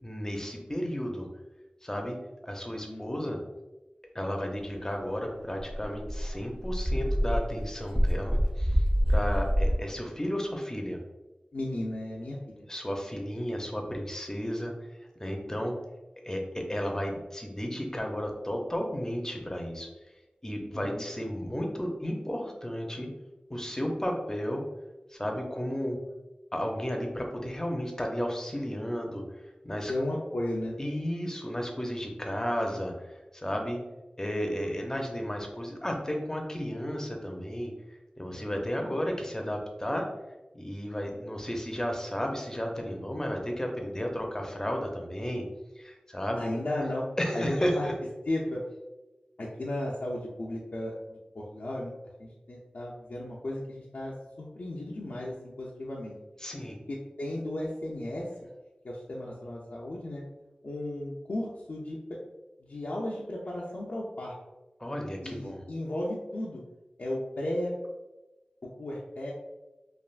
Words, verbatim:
nesse período, sabe? A sua esposa, ela vai dedicar agora praticamente cem por cento da atenção dela para é, é seu filho ou sua filha? Menina, é minha filha. Sua filhinha, sua princesa, né? Então, é, é- ela vai se dedicar agora totalmente para isso. E vai ser muito importante o seu papel, sabe, como alguém ali para poder realmente estar ali auxiliando nas Ser um apoio, né? isso, nas coisas de casa, sabe? É, é, é, nas demais coisas, até com a criança também. Né? Você vai ter agora que se adaptar e vai, não sei se já sabe, se já treinou, mas vai ter que aprender a trocar fralda também, sabe? Ainda não. A gente participa aqui na saúde pública de Portugal, né, a gente está vivendo uma coisa que a gente está surpreendido demais, assim, positivamente. Sim. Que tem do S N S, que é o Sistema Nacional de Saúde, né, um curso de pre de aulas de preparação para o parto, Olha que e bom. e envolve tudo, é o pré, o puerpé,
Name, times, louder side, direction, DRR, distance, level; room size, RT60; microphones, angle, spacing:
voice 1, 0.0-1.3 1.8-2.2 2.4-3.4 4.1-8.8 9.1-11.0 12.7-14.7 15.2-15.7 16.2-19.9 20.4-23.1 23.5-24.6 25.1-26.0 26.5-29.9 30.8-33.8 34.2-40.1 40.5-45.4 45.8-46.6 47.2-47.9 56.4-56.8 64.8-65.6, equal, 20° left, 2 dB, 0.6 m, -33 dB
voice 2, 2.9-3.4 11.5-12.6 20.7-21.2 29.9-30.7 38.2-38.7 46.3-47.1 47.3-47.9 48.3-48.6 49.4-51.9 52.2-56.2 56.9-58.3 58.8-60.2 60.6-62.0 62.6-64.4 65.2-66.6 67.0-67.7 68.8-69.3, left 1 dB, 70° left, -5 dB, 0.4 m, -35 dB
Dog, 5.1-5.2 5.6-9.7, equal, 20° right, 0.8 m, -26 dB
3.3 x 2.4 x 2.4 m, 1.1 s
wide cardioid pair, 45°, 3 cm